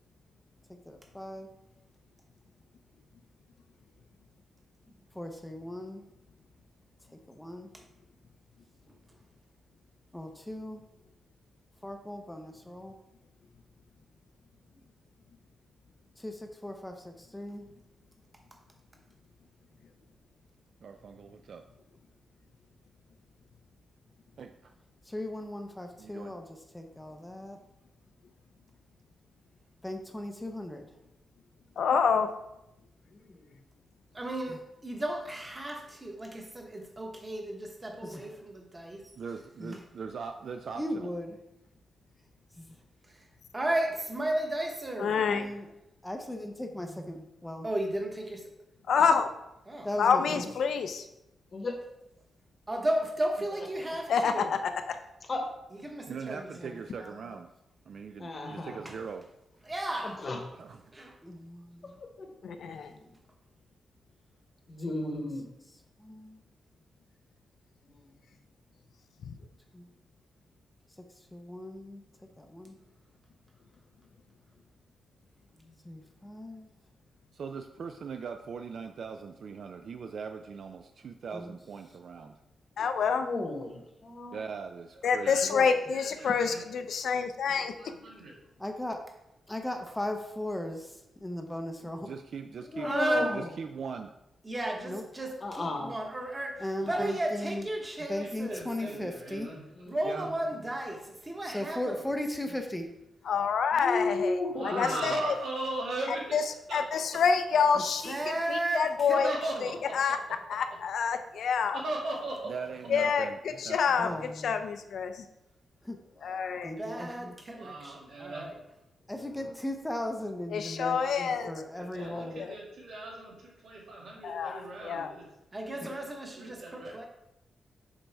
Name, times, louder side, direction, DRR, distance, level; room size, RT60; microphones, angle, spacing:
voice 1, 0.7-1.5 5.1-6.0 7.1-7.7 10.1-10.8 11.8-12.9 16.2-17.7 25.0-27.6 29.8-31.0 34.5-34.6 38.0-38.4 39.6-39.8 40.8-41.4 42.6-42.7 45.3-45.7 46.0-47.7 49.8-50.4 56.5-57.4 61.2-62.0 62.9-63.2 64.9-65.0 66.0-66.4 69.7-69.9 71.0-72.0 72.4-72.8 75.8-76.7 81.3-81.5 85.4-85.8 88.6-89.0 89.5-92.1 94.8-95.1 96.6-97.7 98.1-99.5 101.4-102.9 107.7-108.3 114.0-114.7 115.8-116.0 116.6-117.3 119.1-122.5 125.8-126.0, left 1 dB, 5° left, 4 dB, 0.5 m, -38 dB
voice 2, 20.8-21.6 24.4-24.7 26.0-26.3 39.1-41.1 56.1-57.5 57.9-59.2 60.6-60.8 77.3-82.4 84.3-85.4 92.0-94.1 100.0-100.3 112.4-113.4 113.6-114.2, right 5 dB, 55° right, 6 dB, 0.3 m, -41 dB
voice 3, 31.8-32.3 45.0-45.4 48.9-49.3 50.0-51.0 54.1-55.0 62.4-62.9 69.2-69.3 82.8-83.3 85.0-87.9 103.3-105.3 106.3-106.4 106.7-109.3 109.6-110.2 110.5-111.8 112.9-115.2 116.2-116.7 120.5-121.5 122.0-122.1 122.4-122.6 124.2-125.1, left 6 dB, 65° left, 8 dB, 0.5 m, -28 dB
voice 4, 33.1-33.5 46.8-47.2 50.2-50.5 51.5-51.8 55.3-55.5 55.8-55.9 58.2-58.8 60.0-60.4 62.0-62.3 64.7-65.5 67.8-68.1 75.6-75.7 83.2-84.4 92.7-93.5 95.4-95.9 96.8-97.1 99.8-100.6 103.7-105.1 113.5-113.6 116.2-116.6 119.4-119.5, left 2 dB, 35° left, 3 dB, 1.0 m, -35 dB
voice 5, 34.1-39.1 43.5-45.5 47.6-48.5 49.0-49.1 49.7-49.9 52.7-54.5 55.8-56.8 58.8-58.9 59.7-60.2 60.9-61.1 92.8-93.3 94.4-99.1 99.9-102.0 108.0-109.6 116.8-118.5 125.5-127.1, right 1 dB, 20° right, 2 dB, 1.1 m, -34 dB
voice 6, 85.2-86.6 87.5-88.3 95.9-96.0 98.2-99.6 104.5-106.3 106.7-107.1 109.1-110.2 111.7-112.5 117.5-118.5 121.8-125.3 125.8-126.0 126.4-127.1, right 2 dB, 80° right, -4 dB, 2.3 m, -38 dB
7.2 x 5.3 x 3.4 m, 0.87 s
wide cardioid pair, 160°, 0 cm